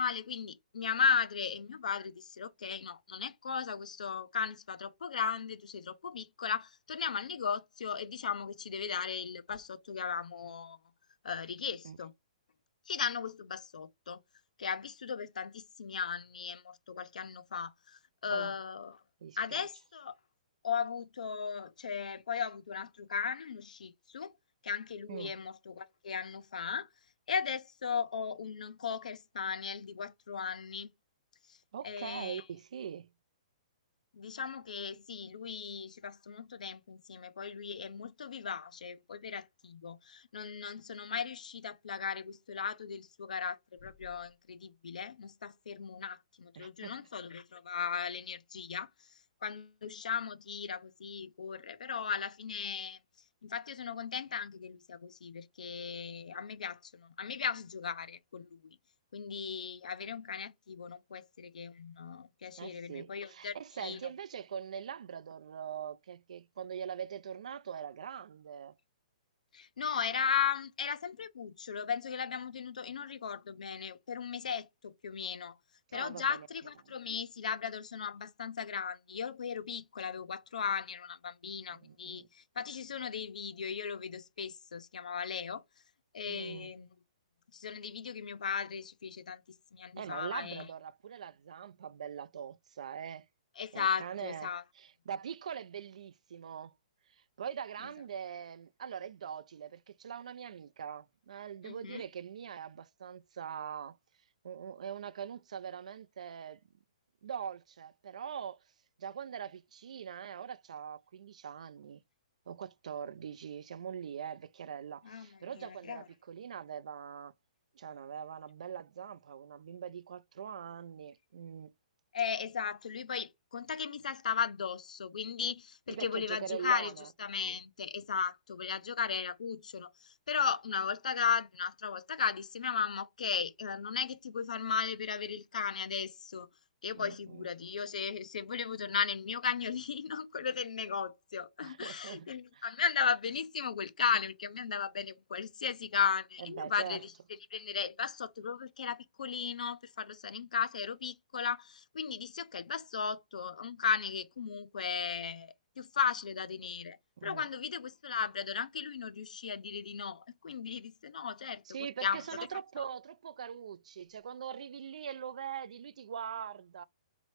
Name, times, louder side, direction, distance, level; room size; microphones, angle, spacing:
voice 1, 0.0-10.8 11.2-12.1 12.9-14.2 14.6-19.0 19.4-20.1 20.6-24.3 24.6-26.9 27.3-30.9 31.8-32.4 34.1-48.9 49.4-53.0 53.4-58.5 59.1-64.0 69.5-75.6 75.9-85.6 86.1-86.9 87.5-89.4 89.7-90.6 93.6-94.6 101.6-102.0 115.0-115.3 115.6-116.0 122.1-136.5 136.8-147.1 147.5-161.6 162.0-162.2, left 6 dB, 85° left, 0.6 m, -36 dB
voice 2, 19.2-19.7 25.1-25.3 31.7-33.1 46.6-47.0 62.6-68.7 75.9-76.5 81.8-82.3 86.2-86.7 90.0-93.3 93.7-96.7 97.4-104.0 104.4-106.6 107.2-108.6 109.0-112.0 112.5-117.3 117.7-121.7 125.9-127.1 127.4-127.6 136.9-137.5 141.6-142.3 142.5-142.6 146.4-147.0 157.2-157.5 161.7-166.8, right 8 dB, 65° right, 0.4 m, -42 dB
4.1 x 3.0 x 3.0 m
hypercardioid pair, 170°, 4 cm